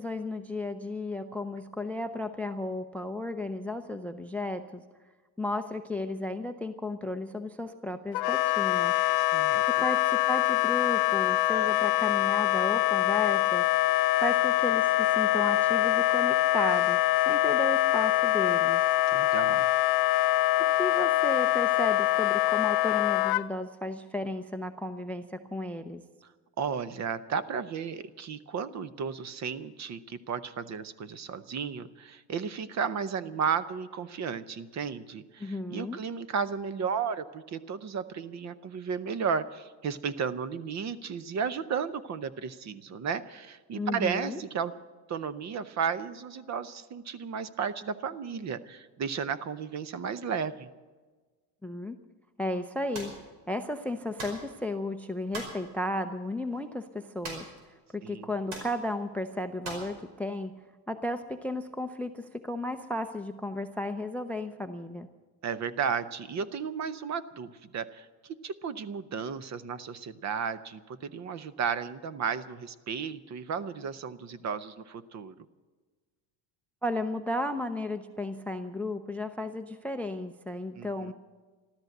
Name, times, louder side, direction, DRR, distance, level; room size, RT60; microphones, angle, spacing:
voice 1, 0.0-4.8 5.4-8.9 9.8-13.7 14.2-18.8 20.6-26.0 35.4-36.0 43.7-44.4 51.6-52.0 52.4-53.1 53.5-60.5 60.9-65.1 76.8-81.1, left 1 dB, 5° left, 11 dB, 0.5 m, -34 dB
Wind instrument woodwind instrument, 8.1-23.4, left 16 dB, 50° left, 0.6 m, -24 dB
voice 2, 9.3-9.6 19.1-19.7 26.6-44.7 45.1-50.7 58.0-58.3 65.4-75.3 80.8-81.1, right 6 dB, 35° right, 15 dB, 0.7 m, -34 dB
sound 1, 52.9-53.2 54.2-54.5 55.3-55.6 57.2-57.6 57.9-58.0 58.5-58.7 59.6-59.9, right 2 dB, 75° right, 5.1 m, -39 dB
13.5 x 13.0 x 7.8 m, 1.4 s
cardioid pair, 130°, 48 cm